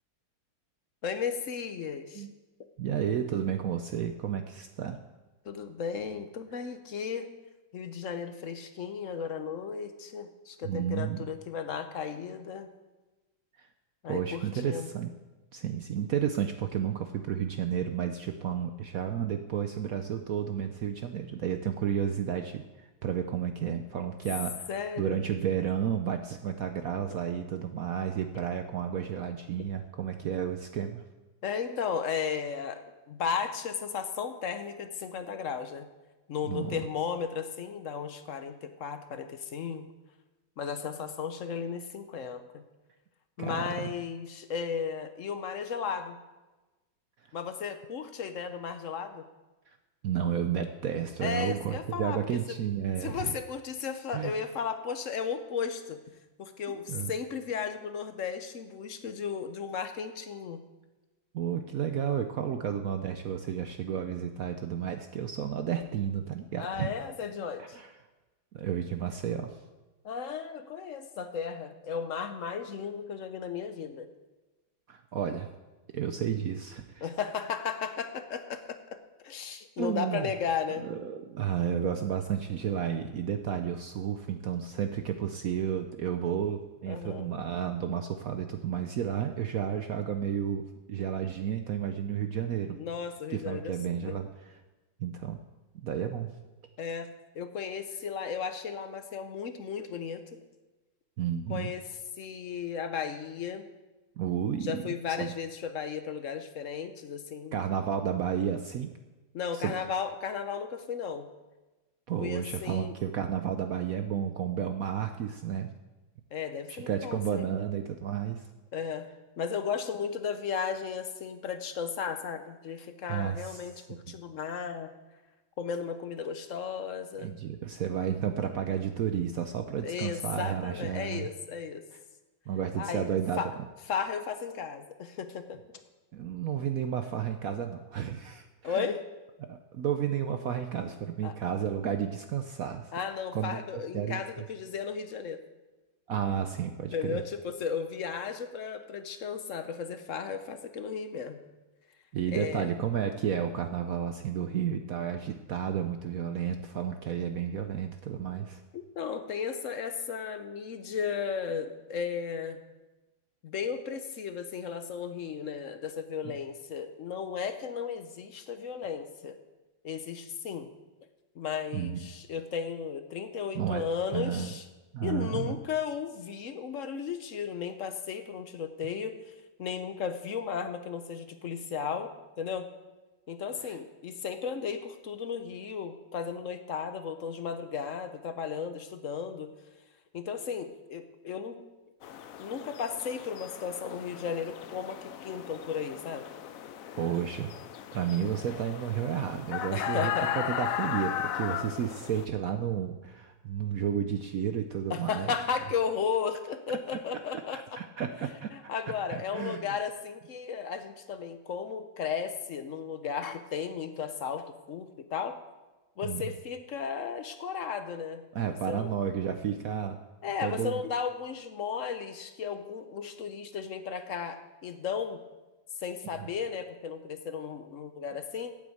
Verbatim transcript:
Oi, Messias. E aí, tudo bem com você? Como é que está? Tudo bem? Tudo bem aqui. Rio de Janeiro fresquinho agora à noite. Acho que a temperatura Hum, aqui vai dar uma caída. Aí poxa, que curtindo. interessante. Sim, sim, interessante, porque eu nunca fui para o Rio de Janeiro, mas tipo, já andei por esse Brasil todo, menos Rio de Janeiro. Daí eu tenho curiosidade para ver como é que é. Falam que a, durante Sério? o verão bate cinquenta graus aí e tudo mais, e praia com água geladinha. Como é que é o esquema? É, então, é, bate a sensação térmica de cinquenta graus, né? No, no No... termômetro, assim, dá uns quarenta e quatro, quarenta e cinco, mas a sensação chega ali nos cinquenta. Cara. Mas, é, e o mar é gelado. Mas você curte a ideia do mar gelado? Não, eu detesto. É, Eu isso que eu ia gosto de falar, água porque se, quentinha. se É. você curtisse, eu ia fa- eu ia falar, poxa, é o oposto, porque eu sempre viajo para o Nordeste em busca de, um- de um mar quentinho. Pô, que legal. E qual lugar do Nordeste você já chegou a visitar e tudo mais? Que eu sou nordestino, tá ligado? Ah, é? Você é de onde? Eu vim de Maceió. Ah, eu conheço essa terra. É o mar mais lindo que eu já vi na minha vida. Olha, eu sei disso. Não dá para negar, né? Ah, eu gosto bastante de lá. E, e detalhe, eu surfo, então sempre que é possível eu vou, entro no Aham. mar, dou uma surfada e tudo mais. E lá eu já acho a água meio geladinha, então imagine o Rio de Janeiro, Nossa, o Rio que de falam Janeiro é que é bem gelado. super. Então, daí é bom. É, eu conheci lá, eu achei lá Maceió muito, muito bonito. Uhum. Conheci a Bahia. Já fui Ui, várias só vezes para Bahia para lugares diferentes, assim. Carnaval da Bahia, assim? Não, Você- carnaval, carnaval nunca fui, não. Fui Poxa, falam que o assim. Carnaval da Bahia é bom, com Bel Marques, né? É, deve ser muito Chiclete bom, com sim. banana e tudo mais. É, mas eu gosto muito da viagem, assim, para descansar, sabe? De ficar Ah, realmente sim, curtindo o mar, comendo uma comida gostosa. entendi. Você vai então para pagar de turista, só para descansar, Exatamente. É relaxar. isso, é isso. Não gosta de ser Ai, adoidado, fa não. farra eu faço em casa. Eu não vi nenhuma farra em casa, não. Oi? Não vi nenhuma farra em casa. Para mim, em casa é Ah, lugar de descansar. ah, não, farra Quando que eu eu- em quero casa que eu quis descansar. dizer é no Rio de Janeiro. Ah, sim, pode Entendeu? crer. Tipo, assim, eu viajo pra, pra descansar, pra fazer farra, eu faço aqui no Rio mesmo. E detalhe, É, como é que é o carnaval assim do Rio e tal? É agitado, é muito violento, falam que aí é bem violento e tudo mais. então, tem essa, essa mídia é, bem opressiva assim, em relação ao Rio, né? Dessa violência. Não é que não exista violência. Existe sim. Mas Hum, eu tenho trinta e oito não é. Ah, anos e ah, nunca ouvi um barulho de tiro. Nem passei por um tiroteio, nem nunca vi uma arma que não seja de policial, entendeu? Então, assim, e sempre andei por tudo no Rio, fazendo noitada, voltando de madrugada, trabalhando, estudando. Então, assim, eu, eu nu- nunca passei por uma situação no Rio de Janeiro como a que pintam por aí, sabe? poxa, pra mim você tá indo no Rio errado. Eu gosto do Rio por conta da folia, porque você se sente lá no, num jogo de tiro e tudo mais. Que horror! Agora, é um lugar assim que a gente também, como cresce num lugar que tem muito assalto, furto e tal, você Hum. fica escorado, né? É, Você não, paranoico, já fica é, você não dá todo. alguns moles que alguns turistas vêm para cá e dão sem saber, né? Porque não cresceram num, num lugar assim.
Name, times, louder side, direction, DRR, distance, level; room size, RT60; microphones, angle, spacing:
voice 1, 1.0-2.3 5.4-7.3 7.7-12.7 14.0-14.9 24.7-25.2 27.1-27.2 31.4-35.9 36.3-39.9 40.6-42.6 43.4-46.2 47.3-49.2 51.2-52.2 53.0-56.0 56.4-60.6 66.6-67.8 70.0-74.1 77.0-79.0 79.2-80.9 86.9-87.3 92.8-93.7 94.1-94.2 96.8-97.1 97.3-100.2 101.5-101.9 102.2-103.7 104.6-107.6 109.3-111.3 112.2-113.0 116.3-117.5 118.7-119.1 119.4-125.0 125.6-127.3 129.8-131.8 132.8-133.5 133.9-135.6 138.6-139.0 141.2-141.3 142.9-145.4 146.9-151.4 152.3-152.7 158.7-162.6 163.4-169.4 169.8-170.7 171.3-174.6 175.0-179.2 179.6-182.7 183.3-189.5 190.1-191.6 192.4-196.3 199.7-200.3 204.9-207.8 208.5-215.4 216.0-218.2 218.7-218.9 220.2-225.2 225.8-228.5, left 6 dB, 55° left, 9 dB, 0.9 m, -35 dB
voice 2, 2.8-5.0 10.6-11.3 13.6-13.7 14.1-15.1 15.5-24.7 25.0-31.0 36.5-36.8 43.4-43.9 50.0-53.3 54.1-54.3 56.9-57.1 61.3-66.9 67.6-67.9 68.5-69.6 74.9-75.5 75.9-77.1 79.8-80.3 80.8-92.8 93.3-94.3 95.0-95.4 95.7-96.3 101.2-101.7 104.2-105.3 107.5-108.9 109.5-109.7 112.1-115.7 116.7-118.5 123.1-123.6 123.9-124.2 127.2-131.3 132.5-133.5 136.1-138.9 139.4-142.9 143.3-143.6 143.9-144.5 146.1-147.2 152.1-158.6 166.2-166.3 171.7-172.1 173.5-173.9 174.1-174.5 174.9-175.6 183.6-183.8 196.9-197.5 197.9-205.3 206.7-206.8 207.3-209.7 216.0-216.3 218.3-220.0 220.4-220.8 226.2-226.3, right 9 dB, 70° right, 7 dB, 0.9 m, -32 dB
sound 1, 192.0-202.3, left 11 dB, 85° left, 0.7 m, -37 dB
8.7 x 8.6 x 7.8 m, 1.1 s
omnidirectional pair, 2.1 m